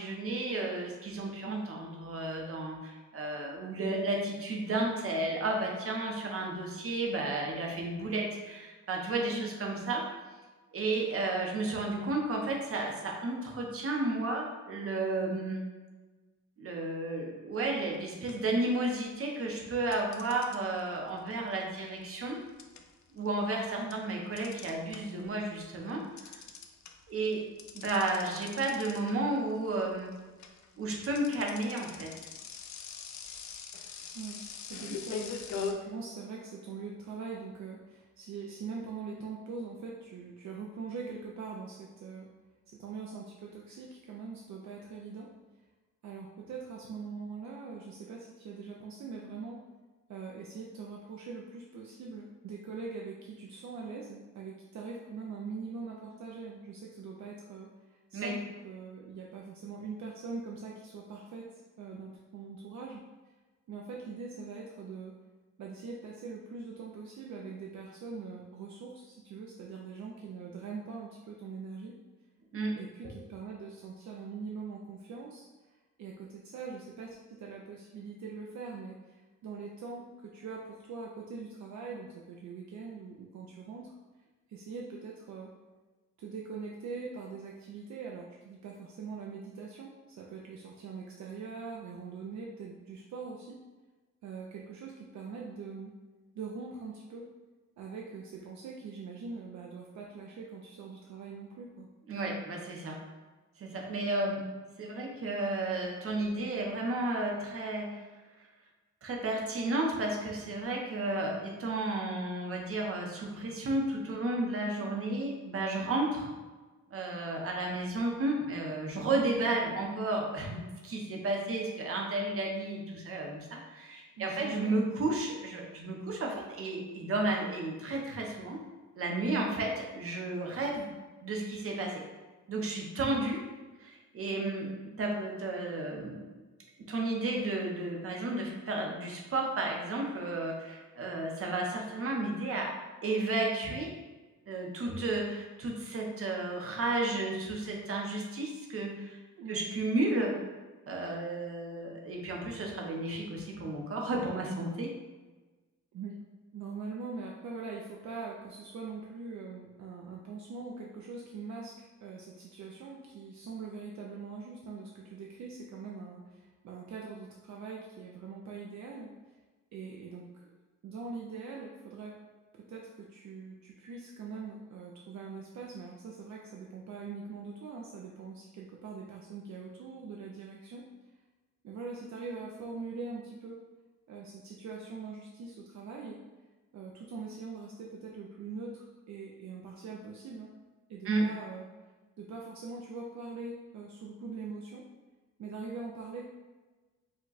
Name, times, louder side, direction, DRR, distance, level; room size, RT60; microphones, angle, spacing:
voice 1, 0.0-10.0 10.7-15.6 16.6-22.4 23.1-26.4 27.1-27.4 27.7-30.1 30.8-32.1 58.1-58.3 72.5-72.8 73.0-73.1 102.1-103.0 103.6-104.4 104.8-108.0 109.0-116.3 116.9-128.6 129.0-130.9 131.2-132.0 132.5-133.4 133.8-136.4 136.9-142.7 143.0-143.9 144.5-149.2 149.5-150.3 150.9-154.9 191.0-191.3, right 2 dB, 50° right, 0 dB, 0.8 m, -33 dB
sound 1, 17.7-18.0 18.3-19.2 19.9-25.3 25.6-35.7, left 6 dB, 70° left, 0.5 m, -42 dB
voice 2, 34.1-42.3 42.7-45.3 46.0-49.6 50.1-58.4 58.6-63.0 63.7-65.2 65.6-72.0 72.8-75.5 76.0-83.9 84.5-85.5 86.2-93.6 94.2-95.9 96.3-97.3 97.8-101.9 114.8-115.0 124.2-125.2 133.0-133.3 149.4-149.6 155.9-156.2 156.5-169.1 169.7-170.5 170.8-172.1 172.5-180.9 181.6-183.6 184.1-186.2 186.7-190.5 190.9-191.6 192.2-194.9 195.4-196.2, right 4 dB, 70° right, -1 dB, 0.5 m, -42 dB
5.0 x 2.2 x 3.9 m, 1.3 s
wide cardioid pair, 145°, 29 cm